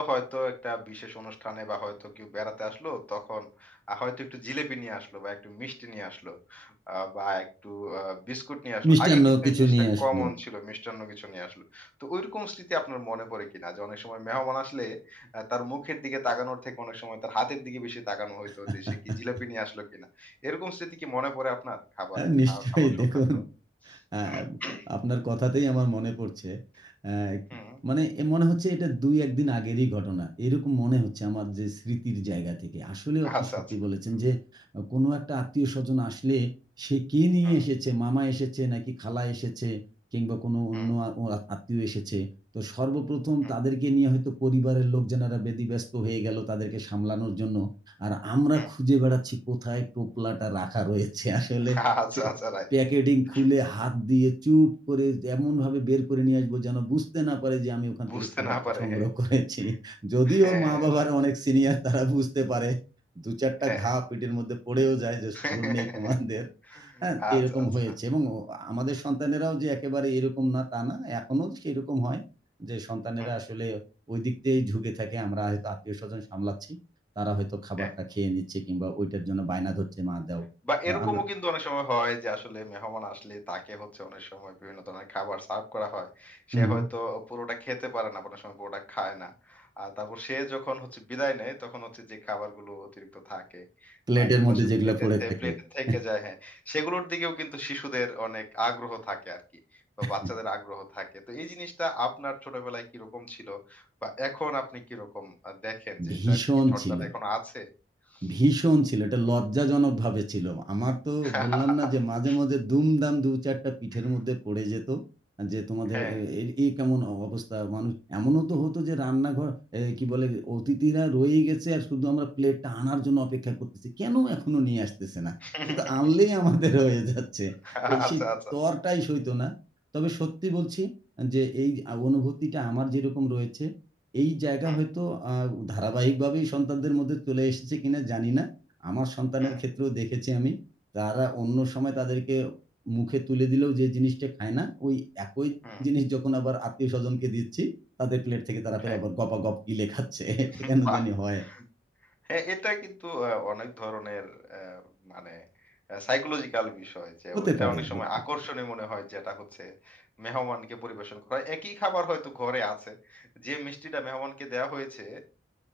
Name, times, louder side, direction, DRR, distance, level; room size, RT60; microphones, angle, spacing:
voice 1, 0.0-9.6 10.0-18.9 19.2-22.9 23.3-23.4 23.9-24.8 27.5-27.8 33.2-33.7 37.4-37.6 40.7-40.9 43.4-43.5 48.5-48.7 51.7-52.7 58.1-59.1 60.3-61.1 63.7-63.9 65.3-66.2 66.7-67.7 73.2-73.3 77.8-77.9 80.6-94.5 95.0-99.4 100.0-106.4 107.0-107.7 108.1-108.4 111.2-111.9 112.3-112.4 115.9-116.2 125.4-125.8 127.6-128.4 134.6-134.8 139.4-139.6 145.6-145.8 148.9-149.0 150.5-151.0 151.3-151.6 152.3-155.4 155.9-165.2, equal, 10° left, 5 dB, 0.8 m, -34 dB
voice 2, 8.8-10.3 18.7-19.2 22.1-23.4 23.8-24.6 24.9-27.4 27.8-36.5 36.8-39.8 40.1-42.3 42.5-47.7 48.0-51.8 52.7-62.8 63.2-72.2 72.6-73.8 74.1-76.8 77.2-80.5 80.9-81.2 86.5-86.9 94.1-95.5 95.9-96.0 100.0-100.1 106.0-107.1 108.2-115.0 115.4-123.6 123.8-125.3 125.6-128.2 128.5-129.5 129.9-130.9 131.2-133.7 134.1-138.5 138.8-140.6 140.9-142.5 142.9-147.7 148.0-151.4 157.3-158.0, right 1 dB, 20° right, 5 dB, 0.4 m, -27 dB
6.8 x 5.5 x 2.8 m, 0.32 s
head